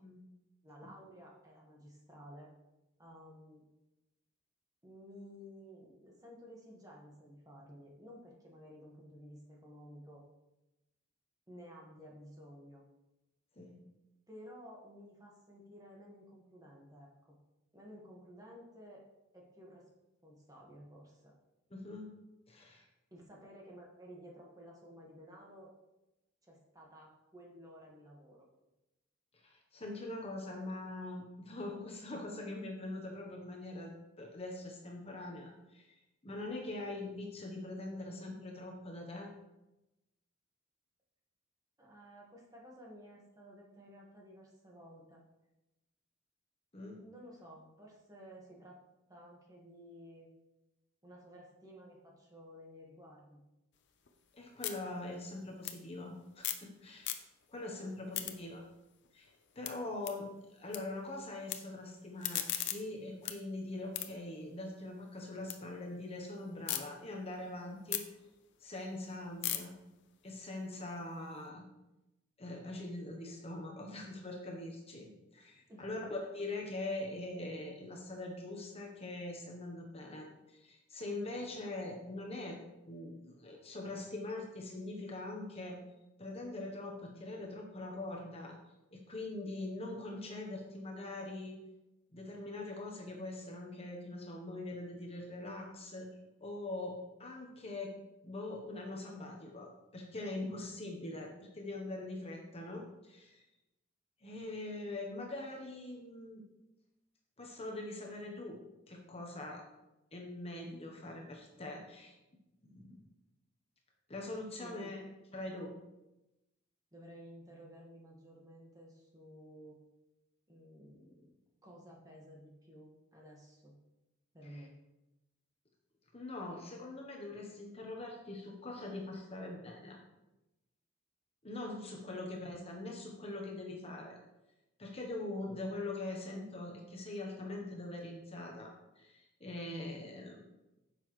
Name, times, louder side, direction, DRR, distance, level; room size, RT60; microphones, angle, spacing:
voice 1, 0.6-2.5 3.0-3.6 4.8-10.2 11.5-12.8 14.3-17.4 17.7-19.0 19.3-19.9 20.2-21.3 23.1-25.7 26.4-28.5 41.8-45.2 47.0-48.8 49.1-50.3 51.0-53.4 58.1-58.3 75.5-76.0 114.6-114.9 116.9-119.8 120.5-121.3 121.6-123.7 124.3-124.7 132.1-132.2, equal, 15° right, -2 dB, 1.7 m, -54 dB
voice 2, 21.7-22.1 22.5-22.9 29.4-33.9 34.2-39.3 46.7-47.0 54.4-57.1 57.5-58.6 59.1-60.3 60.5-68.0 68.6-69.7 70.2-71.6 72.4-82.6 82.9-85.8 86.2-88.6 88.9-91.6 92.1-96.1 96.4-97.9 98.2-103.4 104.2-106.4 107.4-108.6 108.9-109.6 110.1-112.2 112.7-113.0 114.1-115.0 115.3-115.7 124.4-124.7 126.1-130.0 131.4-134.2 134.8-140.4, left 2 dB, 30° left, 0 dB, 1.1 m, -43 dB
sound 1, 53.7-56.7 57.0-57.6 57.9-60.8 61.1-61.6 62.0-65.6 66.0-66.8 67.3-71.4, left 11 dB, 60° left, 0.7 m, -42 dB
9.8 x 6.8 x 3.2 m, 0.97 s
head